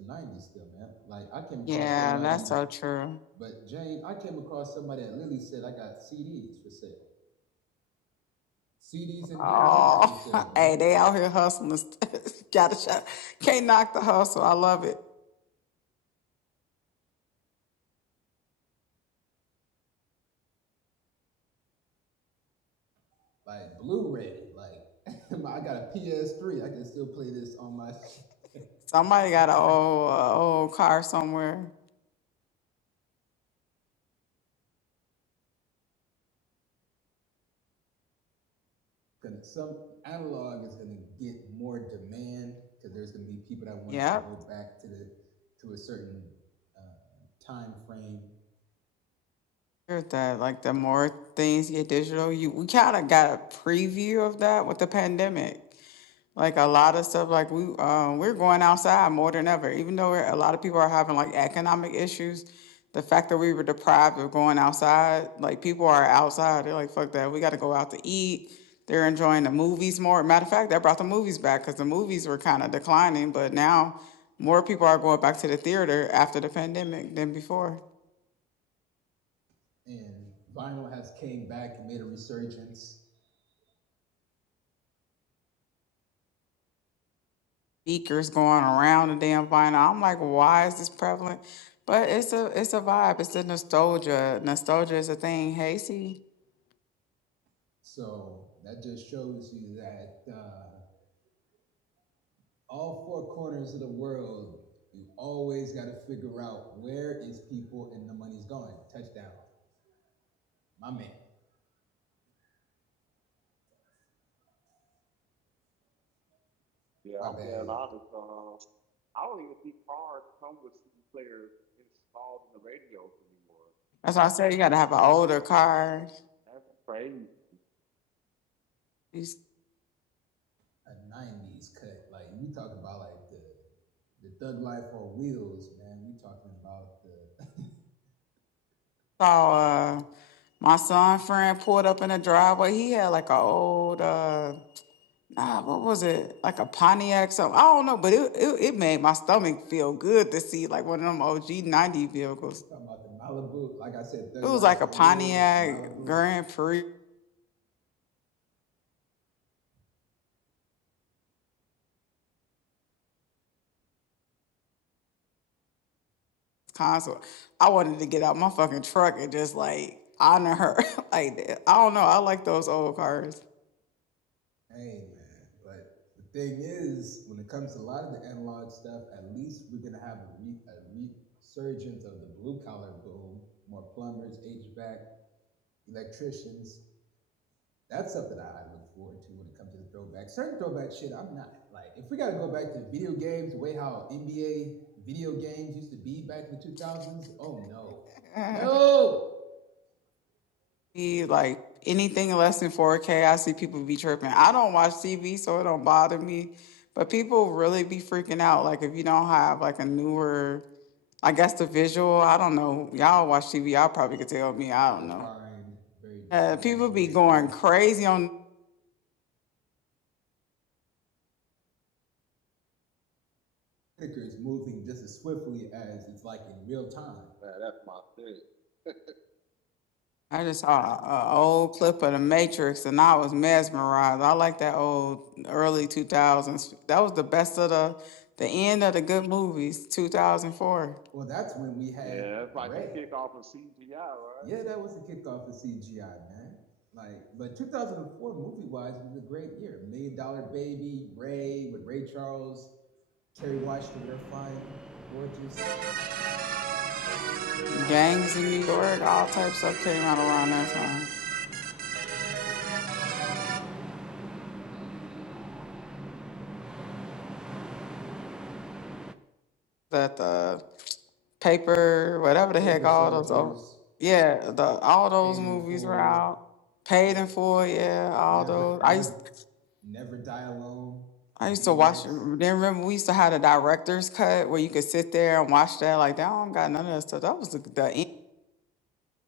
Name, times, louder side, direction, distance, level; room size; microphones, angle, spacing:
voice 1, 0.0-2.6 3.3-7.0 8.8-10.0 10.2-10.8 23.5-24.8 25.1-28.2 39.2-39.8 40.0-45.1 45.6-46.3 46.8-47.0 47.4-48.3 79.9-83.0 97.8-100.8 102.7-104.6 104.9-109.4 110.8-111.1 117.2-117.7 130.9-133.5 134.2-137.7 152.4-156.2 174.7-175.8 176.3-181.1 181.4-185.0 185.9-186.8 187.9-194.7 195.0-198.0 198.5-199.2 215.0-217.5 224.0-227.3 241.1-242.3 242.6-242.9 244.4-246.6 246.9-252.7 253.3-254.7 255.1-255.8 257.8-258.2 272.6-273.7 275.2-276.2 277.0-277.2 278.3-279.1 279.8-281.0 281.4-282.0, right 8 dB, 90° right, 2.3 m, -37 dB
voice 2, 1.7-3.2 9.4-11.8 12.1-12.2 12.5-15.0 28.9-31.7 43.9-44.2 49.9-51.1 51.4-55.5 56.4-62.4 62.9-68.4 68.9-73.9 74.4-77.8 87.9-96.2 124.0-126.1 129.1-129.3 139.2-140.0 140.6-144.6 145.3-152.6 154.4-156.8 166.8-169.9 170.2-173.3 198.3-198.7 201.0-201.6 201.8-206.5 207.0-210.6 211.2-215.3 216.3-218.3 230.3-241.0 257.7-261.1 269.9-271.0 271.4-273.5 274.0-276.4 276.9-279.1 281.4-288.0, left 13 dB, 65° left, 0.6 m, -23 dB
voice 3, 117.0-118.6 119.1-120.7 121.1-121.5 122.1-123.1 123.5-123.7 126.5-127.3 227.4-228.4 228.8-228.9 238.5-238.6 242.0-244.6, right 7 dB, 35° right, 0.8 m, -40 dB
sound 1, 253.4-269.1, right 1 dB, 5° right, 0.8 m, -43 dB
sound 2, 255.6-263.6, right 9 dB, 60° right, 1.0 m, -32 dB
12.0 x 11.5 x 5.7 m
cardioid pair, 110°, 17 cm